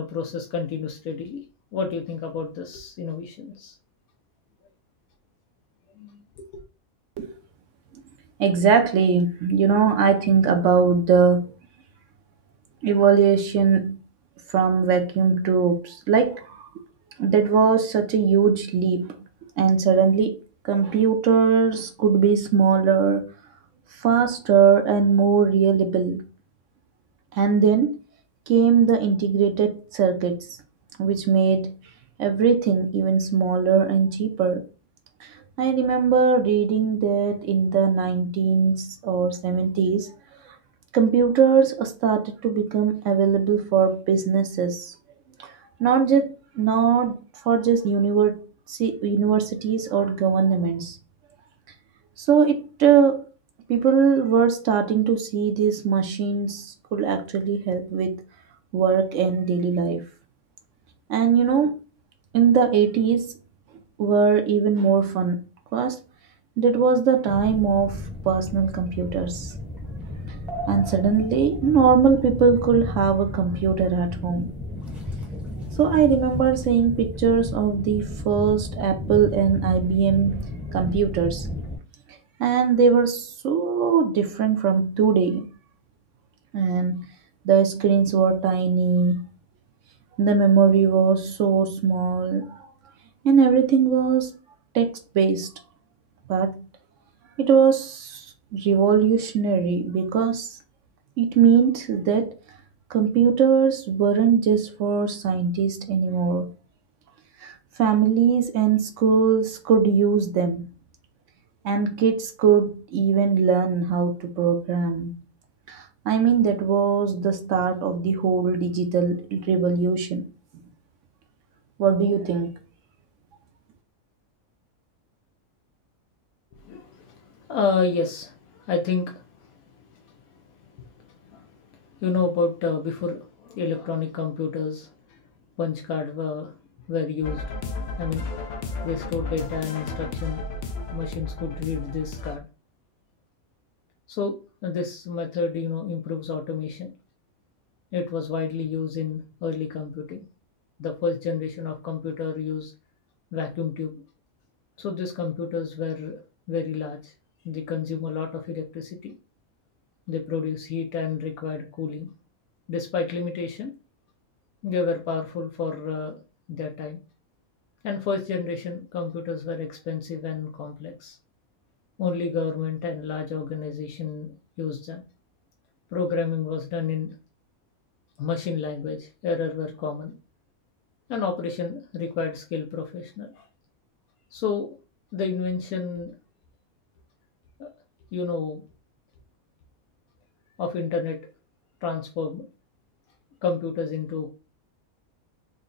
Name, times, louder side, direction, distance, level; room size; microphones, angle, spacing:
voice 1, 0.0-1.4 1.7-3.8 6.0-6.6 126.6-129.5 130.8-131.5 131.9-135.2 135.6-136.6 136.9-137.4 138.0-138.3 138.8-140.4 140.9-142.5 144.1-144.3 144.6-146.9 147.9-150.3 150.8-152.7 153.3-154.0 154.8-156.2 156.5-157.1 157.4-159.1 160.1-162.1 162.7-163.7 164.6-166.2 166.5-167.0 167.8-171.2 172.0-175.0 175.9-177.1 178.2-180.1 181.1-183.5 184.3-184.7 185.1-186.1 187.6-187.7 188.1-188.6 190.6-191.2 191.8-192.5 193.4-194.3, left 5 dB, 85° left, 1.1 m, -29 dB
voice 2, 8.4-11.5 12.8-14.0 14.5-16.7 17.2-19.2 19.6-20.4 20.6-23.3 24.0-26.2 27.3-27.9 28.5-30.5 31.0-31.7 32.2-34.6 35.6-40.1 40.9-44.9 45.4-45.5 45.8-48.4 48.7-51.0 52.2-53.2 53.7-58.2 58.7-60.0 61.1-61.7 62.3-63.3 64.0-65.4 65.7-66.0 66.6-69.5 70.7-74.5 75.8-81.5 82.4-85.5 86.5-87.1 87.4-89.3 90.2-92.6 93.2-94.4 94.7-94.9 95.1-95.5 96.3-96.6 97.4-98.2 98.5-100.6 101.2-102.4 102.9-106.5 107.4-110.7 111.6-115.2 115.7-120.3 121.8-122.5, right 6 dB, 70° right, 0.9 m, -20 dB
sound 1, 67.3-81.8, left 1 dB, ahead, 0.8 m, -33 dB
sound 2, 137.2-142.4, left 3 dB, 55° left, 0.8 m, -33 dB
3.8 x 2.1 x 3.8 m
omnidirectional pair, 1.5 m